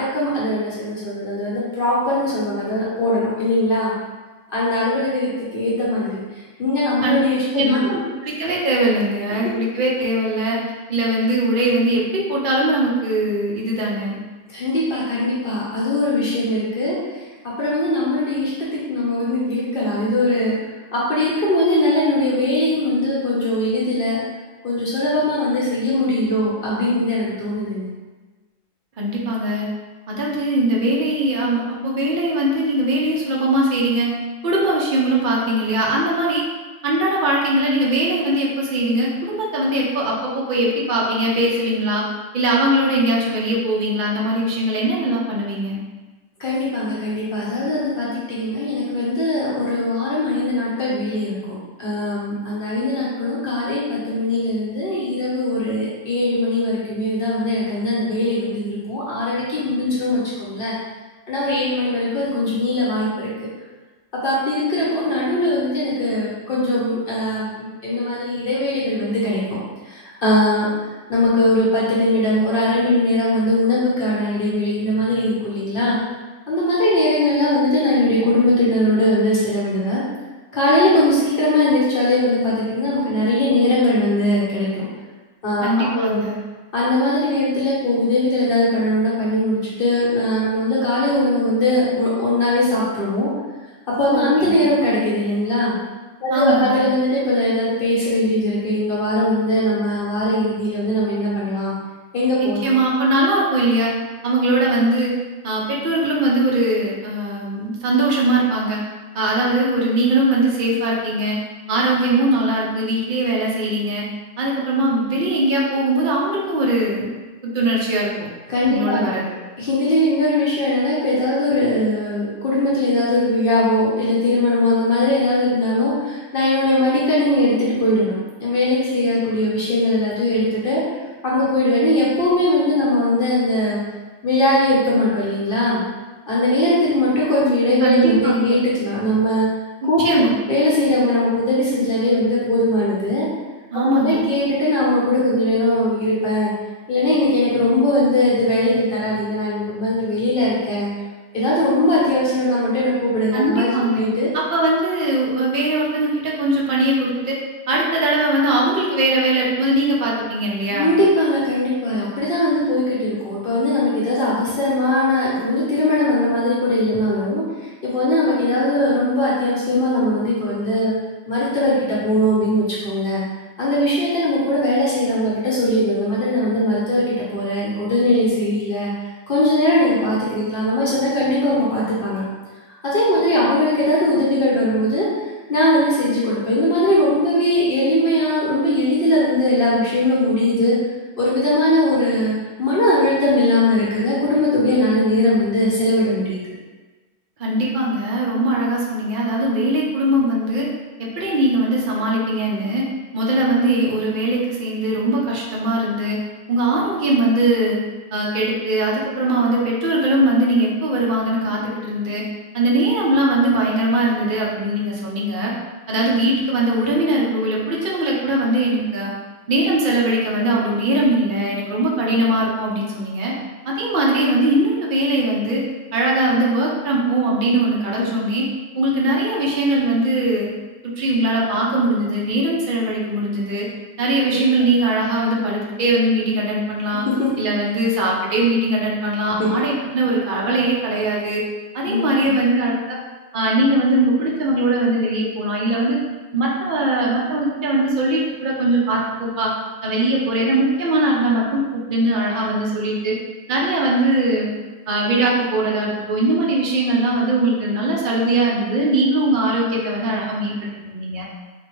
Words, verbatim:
வணக்கம் அது என்ன செய்யணும்னு சொல்றது, அது வந்து ப்ராப்பர்ன்னு சொல்லுவாங்க. அத போடணும் இல்லைங்களா? அந்த அலுவலகத்துக்கு ஏத்த மாதிரி. இங்க நம்மளுடைய இஷ்டம் தான். நமக்கு குளிக்கவே தேவையில்லங்க. குளிக்கவே தேவையில்ல. இல்ல வந்து உடை வந்து எப்படி போட்டாலும் நமக்கு இதுதானே. கண்டிப்பா, கண்டிப்பா. அது ஒரு விஷயம் இருக்கு. அப்புறம் வந்து நம்மளுடைய இஷ்டத்துக்கு நம்ம வந்து இருக்கலாம். இது ஒரு அப்படி இருக்கும்போது என்னால என்னுடைய வேலையும் வந்து கொஞ்சம் எளிதில, கொஞ்சம் சுலபமா வந்து செய்ய முடியுதோ! அப்படின்னு எனக்கு தோணுதுங்க. கண்டிப்பாங்க. அதாவது இந்த வேலை அம் அப்போ வேலை வந்து நீங்க வேலையும் சுலபமா செய்றீங்க. குடும்ப விஷயங்களும் பார்க்குறீங்க இல்லையா? அந்த மாரி அன்றாட வாழ்க்கைகள்ல நீங்க வேலை வந்து எப்போ செய்வீங்க? குடும்பத்த வந்து எப்போ அப்பப்போ போய் எப்படி பார்ப்பீங்க? பேசுவீங்களா? இல்ல அவங்களோட எங்கேயாச்சும் வெளிய போவீங்களா? அந்த மாரி விஷயங்கள் என்னென்னலாம் பண்ணுவீங்க? கண்டிப்பாங்க, கண்டிப்பா. அதாவது வந்து பார்த்துக்கிட்டீங்கன்னா, எனக்கு வந்து ஒரு வாரம் ஐந்து நாட்கள் வேலை இருக்கும். அம் அந்த ஐந்து நாட்களும் காலை பத்து மணியிலிருந்து இரவு ஒரு ஏழு மணி வரைக்குமே தான் வந்து எனக்கு வந்து அந்த வேலை வந்து இருக்கும். 6:30க்கு முடிஞ்சிரும்னு வச்சுக்கோங்களேன். ஆனா ஒரு ஏழு மணி வரைக்கும் அது கொஞ்சம் நீள வாய்ப்பு இருக்கு. அப்ப அப்படி இருக்கிறப்போ நடுவுல வந்து எனக்கு கொஞ்சம் அ இந்த மாதிரி இடைவேளைகள் வந்து கிடைக்கும். ஆ நமக்கு ஒரு பத்து நிமிடம், ஒரு அரை மணி நேரம் வந்து உணவுக்கான இடைவெளி இந்த மாதிரி இருக்கும் இல்லைங்களா? அந்த மாதிரி நேரங்கள்லாம் வந்துட்டு நான் என்னுடைய குடும்பத்தினரோட வந்து செலவிடுவேன். காலையில கொஞ்சம் சீக்கிரமா எந்திரிச்சாலே வந்து பார்த்துக்கிட்டிங்கன்னா, நமக்கு நெறைய நேரங்கள் வந்து கிடைக்கும். ஆ அப்போ கண்டிப்பாங்க. அந்த மாதிரி நேரத்தில இப்போ உதவிகள் ஏதாவது பண்ணணும்னா பண்ணி முடிச்சுட்டு, அ நம்ம வந்து காலை உணவு வந்து ஒ ஒண்ணாவே சாப்ட்டுருவோம். அப்போ வந்து அந்த ஓகேங்க. நேரம் கிடைக்குது இல்லைங்களா? அது ஆமாங்க. அதில வந்துட்டு இப்ப நான் ஏதாவது பேச வேண்டியது இருக்கு. இந்த வாரம் வந்து நம்ம வார இறுதியில வந்து நம்ம என்ன பண்ணலாம்? எங்க போலாம்? நிச்சயமா. அப்ப நல்லாருக்கும் இல்லையா? அவங்களோட வந்து அ பெற்றோர்களும் வந்து ஒரு அ சந்தோஷமா இருப்பாங்க. அ அதாவது ஒரு நீங்களும் வந்து சேஃபா இருக்கீங்க. ஆரோக்கியமும் நல்லாருக்கு. வீட்லயே வேலை செய்றீங்க. அதுக்கப்புறமா வெளிய எங்கேயா போகும்போது அவங்களுக்கும் ஒரு புத்துணர்ச்சியா இருக்கும். கண்டிப்பா. உங்களோட வர்றது. இதுலயும் இன்னொரு விஷயம் என்னன்னா, இப்ப ஏதாவது ஒரு குடும்பத்தில ஏதாவது ஒரு விழாவோ, இல்ல திருமணமோ அந்த மாதிரி ஏதாவது இருந்தாலும், நான் என்னுடைய மடிக்கணினி எடுத்துட்டு போயிடுவேன். வேலை செய்யக்கூடிய விஷயங்கள் எல்லாத்தையும் எடுத்துட்டு அங்க போயிடுவேன். ஏன்னா எப்பவுமே வந்து நம்ம வந்து அந்த விழாலயே இருக்க மாட்டோம் இல்லைங்களா? அந்த நேரத்துக்கு மட்டும் கொஞ்சம் இடைவெளி வந்து கண்டிப்பாங்க. கேட்டுக்கலாம். நம்ம கூட நிச்சயமா. வேலை செய்றவங்க நமக்கு உதவி செஞ்சாலே வந்து போதுமானது. அந்த ஆமாங்க. மாரி கேட்டுட்டு நான் அவங்க கூட கொஞ்ச நேரம் இருப்பேன். இல்லன்னா இன்னைக்கு எனக்கு ரொம்ப வந்து இது வேலைகள் தராதீங்க. நான் இன்னைக்கு ஒரு மாதிரி வெளியில இருக்கேன். ஏதாவது ரொம்ப அத்தியாவசியம்னா மட்டும் என்ன கூப்பிடுங்க. அந்த மாரி கண்டிப்பாங்க. சொல்லிட்டு அப்ப வந்து அ வேற ஒருத்தங்க கிட்ட கொஞ்சம் பணிய குடுத்துட்டு, அடுத்த தடவ வந்து அவங்களுக்கு வேற வேலை இருக்கும்போது நீங்க பார்த்துப்பீங்க இல்லையா? கண்டிப்பாங்க, கண்டிப்பா. அப்படிதான் வந்து போய்க்கிட்டு இருக்கும். இப்ப வந்து நமக்கு ஏதாவது அவசரமான இப்ப வந்து திருமணம் அந்த மாதிரி கூட இல்லனாலும், இப்ப வந்து நமக்கு ஏதாவது ரொம்ப அத்தியாவசியமா நம்ம வந்து இப்ப வந்து மருத்துவர்கிட்ட போணும் அப்படின்னு வச்சுக்கோங்களேன். அந்த விஷயத்த நம்ம கூட வேலை செய்றவங்க கிட்ட சொல்லிடணும். இந்த மாதிரி நான் வந்து மருத்துவர்கிட்ட போறேன். எனக்கு உடல்நிலை சரியில்ல. கொஞ்ச நேரம் நீங்க பார்த்துக்கிறீங்களா? அந்த மாரி சொன்னா கண்டிப்பா அவங்க பார்த்துப்பாங்க. அதே மாதிரி அவங்களுக்கு ஏதாவது உதவிகள் வரும்போது, நான் வந்து செஞ்சு குடுப்பேன். இந்த மாதிரி ரொம்பவே எளிமையா, ரொம்ப எளிதில வந்து எல்லா விஷயங்களும் முடியுது. ஒரு விதமான ஒரு மன அழுத்தம் இல்லாம இருக்குங்க. குடும்பத்தோடயே என்னால நேரம் வந்து செலவிட முடியுது. கண்டிப்பாங்க. ரொம்ப அழகா சொன்னீங்க. அதாவது வேலை, குடும்பம் வந்து எப்படி நீங்க வந்து சமாளிப்பீங்கன்னு, முதல்ல வந்து ஒரு வேலைக்கு சேர்ந்து ரொம்ப கஷ்டமா இருந்து, உங்க ஆரோக்கியம் வந்து அ கெடுத்து, அதுக்கப்புறமா வந்து பெற்றோர்களும் வந்து நீங்க எப்போ வருவாங்கன்னு காத்துக்கிட்டு இருந்து, அந்த நேரம்லாம் வந்து பயங்கரமா இருந்தது அப்படின்னு நீங்க சொன்னீங்க. அதாவது வீட்டுக்கு வந்த உறவினர்களோ, இல்ல பிடிச்சவங்கள கூட வந்து எனக்கு நேரம் செலவழிக்க வந்து அவ்வளோ நேரம் இல்ல. எனக்கு ரொம்ப கடினமா இருக்கும் அப்படின்னு சொன்னீங்க. அதே மாதிரியே வந்து இன்னொரு வேலை வந்து அழகா வந்து வொர்க் ஃப்ரம் ஹோம் அப்படின்னு ஒண்ணு கிடைச்சோனே, உங்களுக்கு நெறைய விஷயங்கள் வந்து சுற்றி உங்களால பார்க்க முடிஞ்சது. நேரம் செலவழிக்க முடிஞ்சது. நெறைய விஷயங்கள் நீங்க அழகா வந்து படுத்துக்கிட்டே வந்து மீட்டிங் அட்டெண்ட் பண்ணலாம். இல்ல வந்து சாப்பிட்டுட்டே மீட்டிங் அட்டெண்ட் பண்ணலாம். ஆடைய பத்தின ஒரு கவலையே கிடையாது. அதே மாரியே வந்து அழகா அ நீங்க வந்து உங்க பிடிச்சவங்களோட வந்து வெளிய போலாம். இல்ல வந்து மத்த மத்தவங்க கிட்ட வந்து சொல்லிட்டு கூட கொஞ்சம் பார்த்துக்கோப்பா, நான் வெளிய போறேன். ஏன்னா முக்கியமான ஆள்னா மட்டும் கூப்பிடுன்னு அழகா வந்து சொல்லிட்டு, நெறைய வந்து அ விழாக்கு போறதா இருக்கட்டும், இந்த மாரி விஷயங்கள்லாம் வந்து உங்களுக்கு நல்ல சலுகையா இருந்தது. நீங்களும் உங்க ஆரோக்கியத்த வந்து அழகா மேம்படுத்திட்டு இருந்தீங்க.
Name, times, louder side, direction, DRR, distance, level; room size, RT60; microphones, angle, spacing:
voice 1, 0.0-3.9 4.5-6.2 6.6-7.8 14.5-17.2 17.6-20.5 20.9-24.2 24.6-27.9 46.4-60.8 61.3-63.3 64.1-69.4 69.8-76.0 76.5-80.0 80.5-84.8 85.4-86.2 86.7-93.3 93.9-95.7 96.2-101.7 102.1-102.7 118.5-119.1 119.6-130.8 131.2-133.8 134.2-135.8 136.3-139.5 139.8-140.2 140.5-143.3 143.9-146.5 146.9-150.9 151.3-154.3 160.7-170.9 171.3-173.2 173.6-178.9 179.3-182.2 182.8-185.1 185.5-190.8 191.2-196.4 228.0-228.1 237.0-237.3 239.4-239.5 241.8-242.0, left 1 dB, 55° left, -7 dB, 0.9 m, -20 dB
voice 2, 7.5-10.6 10.9-14.2 29.0-29.7 30.1-34.1 34.4-36.4 36.8-42.0 42.3-45.8 85.6-86.4 94.1-94.6 96.3-96.8 102.6-103.9 104.2-105.1 105.4-108.8 109.1-111.4 111.7-114.1 114.4-117.1 117.4-118.3 118.7-119.3 137.8-138.6 139.8-140.3 143.7-144.3 153.3-154.0 154.5-157.4 157.7-160.9 197.4-200.7 201.0-202.9 203.1-206.2 206.5-207.8 208.1-212.2 212.5-215.5 215.9-219.1 219.5-223.3 223.7-225.6 225.9-228.4 228.7-230.5 230.8-233.7 234.0-237.0 237.4-241.4 241.7-243.0 243.3-246.0 246.3-249.5 249.8-253.2 253.5-254.5 254.9-261.2, right 1 dB, 50° right, -3 dB, 0.7 m, -20 dB
3.4 x 2.2 x 3.0 m, 1.3 s
omnidirectional pair, 1.2 m